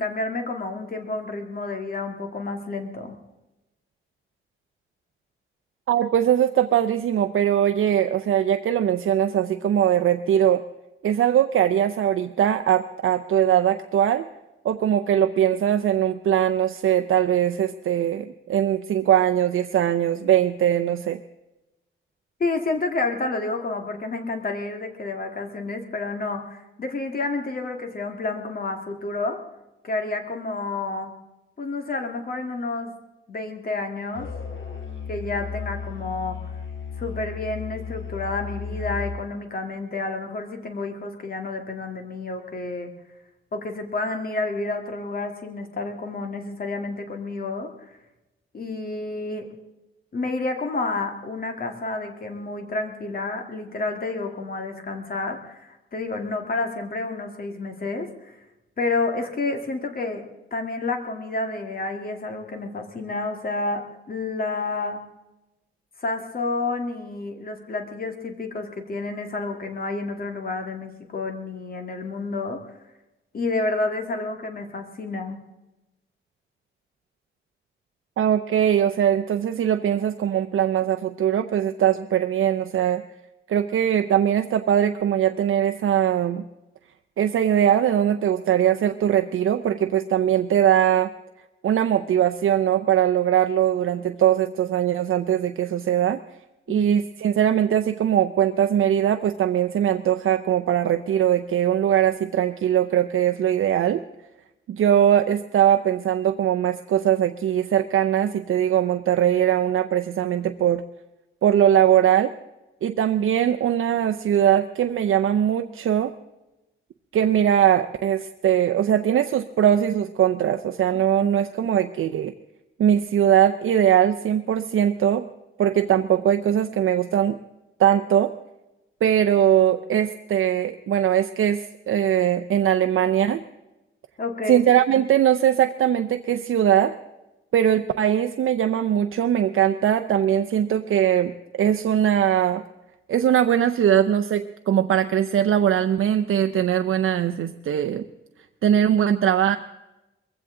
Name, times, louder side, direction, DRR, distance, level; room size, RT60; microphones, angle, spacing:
voice 1, 0.0-3.2 22.4-29.4 29.8-31.1 31.6-32.9 33.3-34.3 35.1-36.5 37.0-42.9 43.5-47.7 48.5-49.5 50.1-58.4 58.8-60.2 60.5-65.0 66.0-72.6 73.3-75.4 96.7-96.9 121.2-121.3 134.2-134.6, left 3 dB, 45° left, 5 dB, 1.9 m, -29 dB
voice 2, 5.9-10.6 11.0-14.3 14.6-21.2 78.2-83.0 83.5-86.4 87.2-91.1 91.6-96.2 96.7-104.0 104.7-110.8 111.4-112.3 112.8-116.1 117.1-122.3 122.8-125.2 125.6-127.4 127.8-128.3 129.0-133.4 134.5-136.9 137.5-142.6 143.1-148.0 148.6-149.6, right 10 dB, 80° right, 8 dB, 0.6 m, -21 dB
Musical instrument, 34.1-39.3, left 6 dB, 65° left, 2.8 m, -34 dB
21.5 x 15.5 x 3.7 m, 0.99 s
wide cardioid pair, 165°, 21 cm